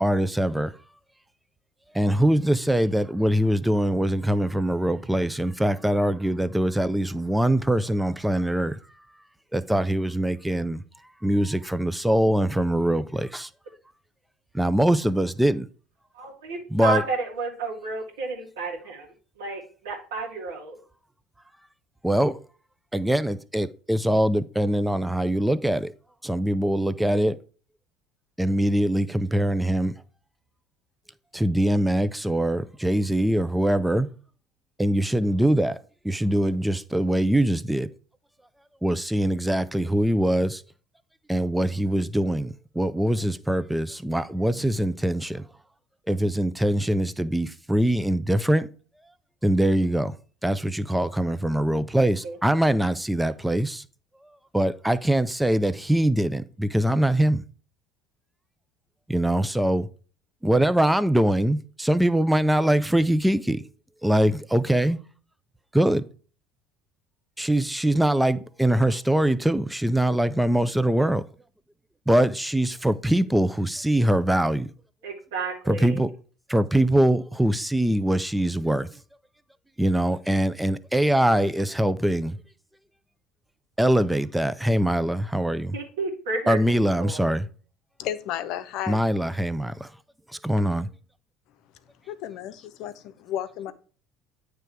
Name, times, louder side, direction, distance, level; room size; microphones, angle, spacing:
voice 1, 0.0-0.7 1.9-8.8 9.5-10.8 11.2-13.5 14.5-15.7 16.7-17.0 22.0-22.4 22.9-25.9 26.2-27.4 28.4-30.0 31.3-34.1 34.8-35.8 36.0-37.9 38.8-40.6 41.3-45.4 46.1-48.7 49.4-50.1 50.4-53.8 54.5-57.4 59.1-59.9 60.4-63.6 64.0-65.0 65.7-66.0 67.4-71.3 72.1-74.7 75.7-76.1 76.5-78.9 79.8-82.4 83.8-85.8 86.5-87.5 88.9-89.9 90.4-90.9, right 1 dB, 5° right, 0.5 m, -23 dB
voice 2, 16.1-19.1 19.4-20.8 52.2-52.4 75.0-76.0 85.7-86.6 87.0-87.3, right 3 dB, 80° right, 1.8 m, -31 dB
voice 3, 88.0-89.0 92.1-93.7, left 11 dB, 60° left, 0.7 m, -33 dB
9.0 x 3.4 x 4.7 m
hypercardioid pair, 70°, 0 cm